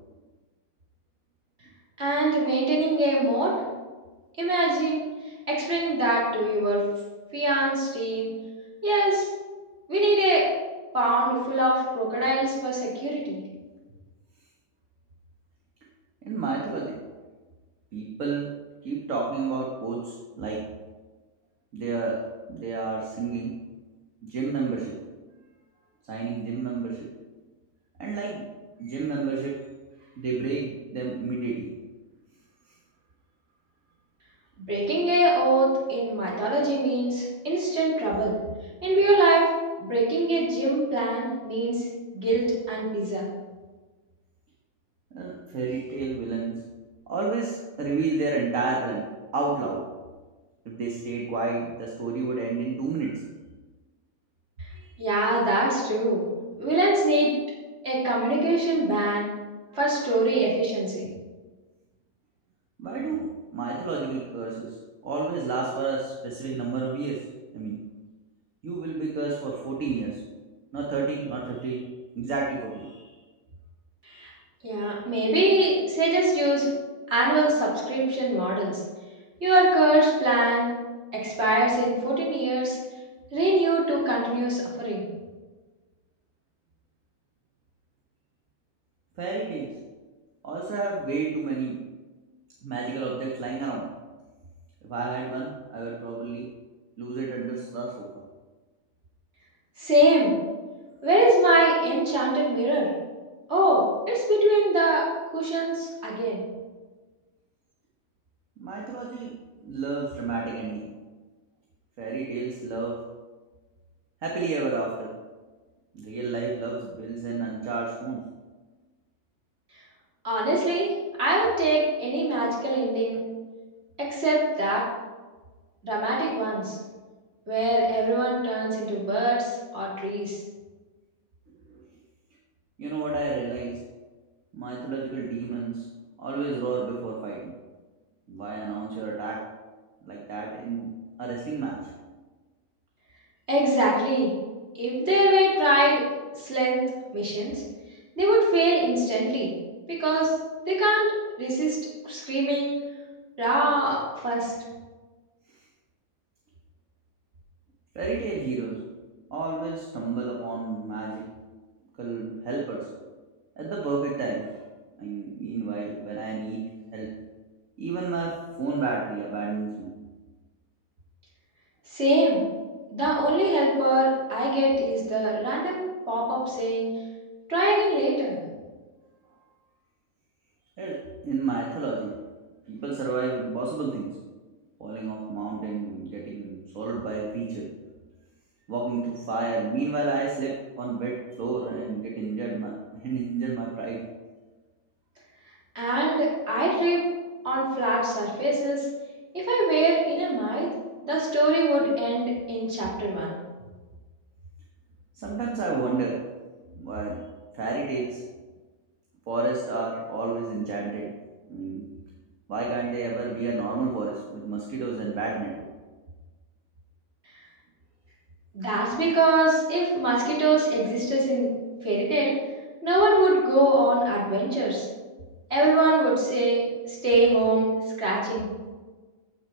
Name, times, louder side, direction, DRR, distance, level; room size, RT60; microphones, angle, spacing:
voice 1, 2.0-3.5 4.4-5.1 5.5-6.8 7.3-8.3 8.8-9.3 9.9-10.5 10.9-13.4 34.6-38.4 38.8-39.5 39.8-41.8 42.1-43.3 55.0-56.2 56.6-57.3 57.8-59.3 59.8-61.1 74.2-74.3 74.6-76.7 77.1-78.8 79.4-80.7 81.1-82.8 83.3-85.0 99.8-100.3 101.0-102.9 103.5-105.0 105.3-106.4 120.2-120.9 121.2-123.2 124.0-124.8 125.8-126.8 127.5-130.4 143.5-144.3 144.8-146.0 146.4-146.8 147.1-147.6 148.2-149.5 149.9-150.3 150.7-151.1 151.4-151.8 152.1-152.7 153.4-154.5 171.9-172.4 172.9-176.9 177.5-178.4 195.8-197.1 197.4-198.8 199.3-200.7 201.0-203.4 218.5-221.5 221.8-222.3 222.8-224.9 225.5-227.7 228.0-228.5, right 1 dB, 50° right, -6 dB, 3.8 m, -23 dB
voice 2, 16.2-17.0 17.9-18.5 18.8-20.6 21.7-23.6 24.2-25.0 26.1-27.1 28.0-28.5 28.8-29.6 30.0-31.8 45.1-46.6 47.1-49.9 50.6-53.2 54.7-55.0 59.7-60.2 62.8-64.8 65.0-67.3 67.5-67.8 68.6-70.2 70.7-73.2 74.0-74.4 74.7-75.0 89.2-89.8 90.4-91.9 92.6-93.9 94.8-96.5 97.0-98.3 108.6-110.9 112.0-113.0 114.2-115.2 115.9-118.3 131.7-131.8 132.8-133.9 134.5-135.9 136.2-137.5 138.3-139.5 140.0-140.9 141.2-141.9 155.5-155.6 157.9-158.8 159.3-161.3 162.0-162.9 163.6-164.6 165.0-167.1 167.8-169.9 180.8-182.2 182.7-184.2 184.8-187.7 188.7-194.1 205.1-206.3 206.8-207.3 207.5-208.2 209.3-211.1 211.5-211.9 212.5-215.7, right 4 dB, 65° right, -1 dB, 1.7 m, -31 dB
14.5 x 6.3 x 4.5 m, 1.3 s
omnidirectional pair, 1.5 m